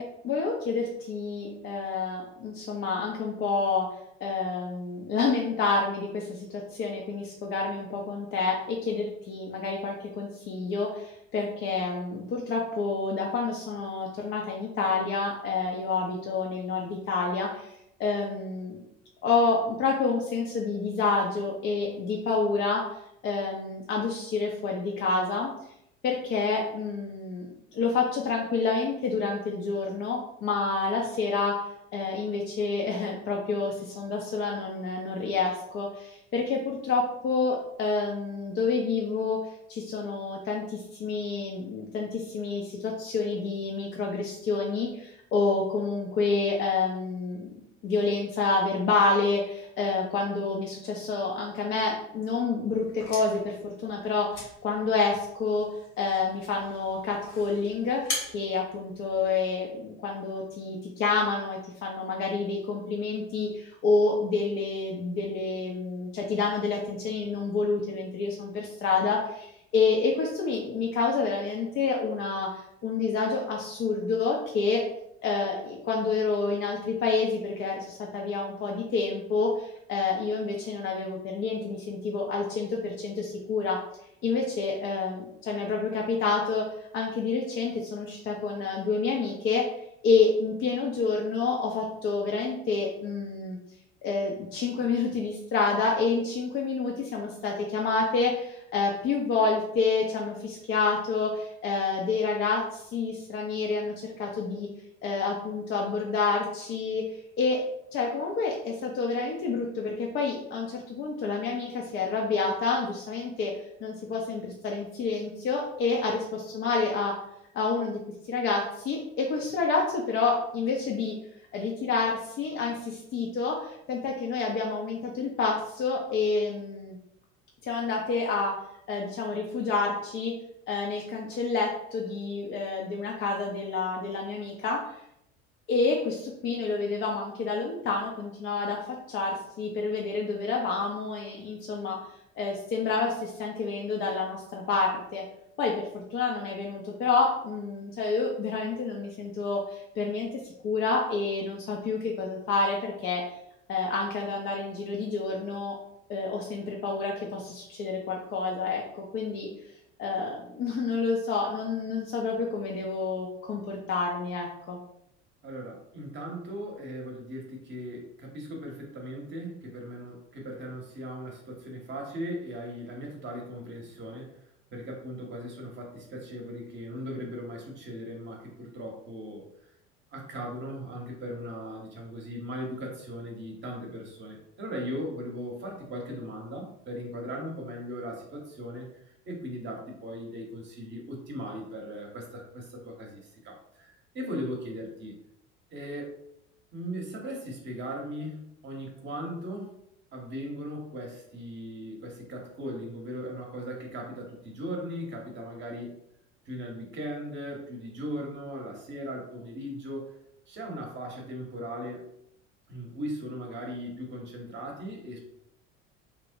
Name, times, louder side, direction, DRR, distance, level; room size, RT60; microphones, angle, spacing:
voice 1, 0.0-3.9 4.2-18.8 19.2-25.5 26.0-39.4 39.7-47.5 47.8-55.7 56.0-58.0 58.3-74.8 75.2-83.8 84.2-89.6 90.0-93.6 94.0-104.7 105.0-107.0 107.4-107.6 107.9-117.2 117.5-118.0 118.3-121.2 121.5-127.0 127.6-128.6 128.9-130.3 130.7-134.9 135.7-138.8 139.1-142.0 142.4-145.2 145.6-153.3 153.7-155.7 156.1-159.5 160.0-164.8, left 4 dB, 35° left, -1 dB, 0.4 m, -28 dB
sound 1, 52.8-59.6, left 3 dB, 65° left, 1.1 m, -41 dB
voice 2, 165.4-174.4 174.7-179.4 180.1-195.1 195.7-196.1 196.7-198.4 198.6-199.7 200.1-206.0 206.4-210.1 210.5-212.0 212.7-215.2, equal, 30° right, 0 dB, 0.9 m, -38 dB
3.0 x 2.1 x 2.5 m, 0.77 s
figure-of-eight pair, 70°, 37 cm